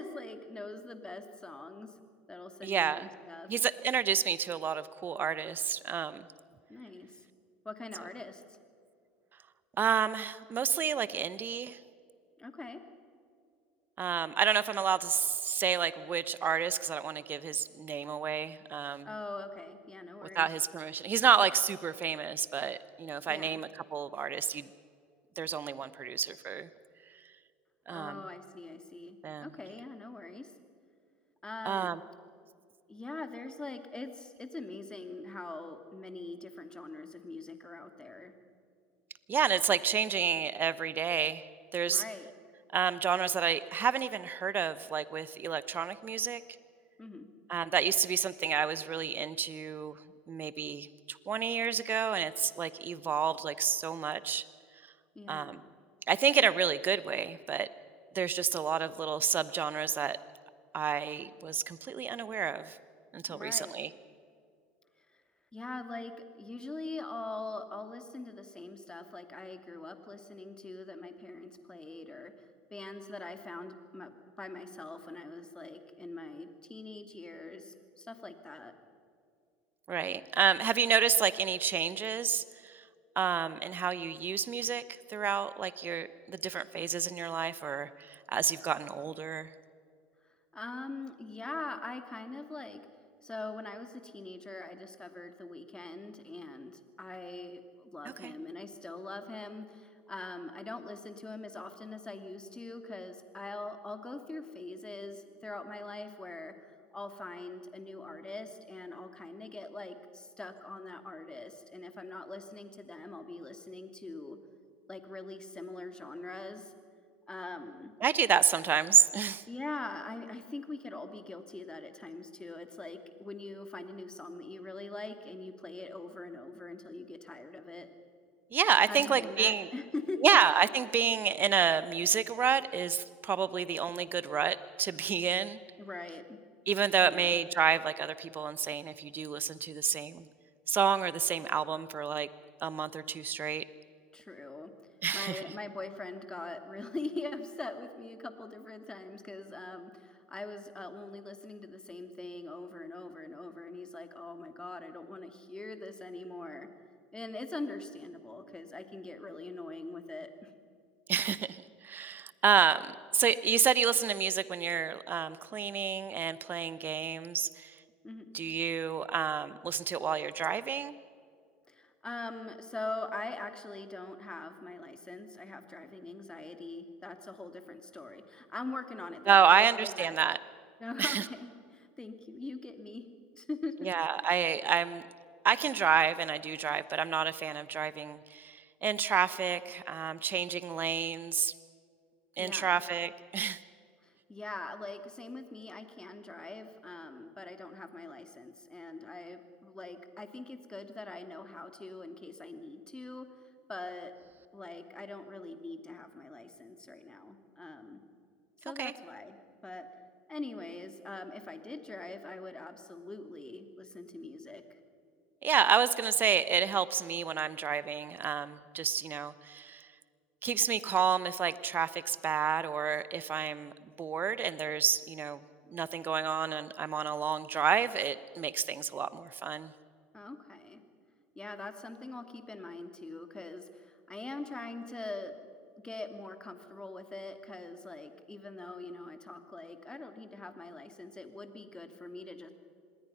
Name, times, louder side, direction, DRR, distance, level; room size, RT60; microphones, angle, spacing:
voice 1, 0.0-1.9 2.3-3.5 6.7-7.3 7.6-8.4 12.4-12.8 19.0-20.5 23.3-23.6 27.9-30.5 31.4-32.0 32.9-38.3 41.9-42.3 47.0-47.3 55.1-55.6 63.3-63.7 65.5-72.3 72.7-78.7 90.5-92.8 93.2-114.4 114.9-116.7 117.3-117.9 119.5-127.9 128.9-130.4 135.8-136.4 137.0-137.3 144.1-144.7 145.1-156.7 157.1-160.5 168.0-168.3 171.7-180.2 180.8-183.1 183.3-183.7 192.4-192.8 194.0-203.3 203.7-204.1 204.5-208.0 208.6-209.4 209.6-209.9 210.3-214.8 230.1-230.8 231.4-235.3 235.8-242.5, left 2 dB, 15° left, 7 dB, 2.6 m, -43 dB
voice 2, 2.6-3.1 3.5-6.3 9.8-11.8 14.0-19.1 20.3-24.7 25.4-26.7 27.9-28.2 29.2-29.5 31.6-32.0 39.3-41.4 41.7-42.0 42.7-46.4 47.5-50.0 50.3-54.4 55.3-55.6 56.1-57.7 58.1-60.2 60.7-62.8 63.1-63.9 79.9-82.8 83.2-89.5 98.2-98.3 118.0-119.4 128.5-129.7 130.2-135.6 136.7-140.3 140.7-142.3 142.6-143.6 145.0-145.4 161.1-167.7 168.3-170.9 179.3-180.4 181.0-181.2 183.8-185.0 185.4-191.5 192.4-193.6 208.8-208.9 215.4-219.9 220.4-223.7 224.0-225.4 225.7-229.7, right 7 dB, 35° right, 17 dB, 1.0 m, -30 dB
26.5 x 20.5 x 5.7 m, 2.3 s
hypercardioid pair, 75°, 6 cm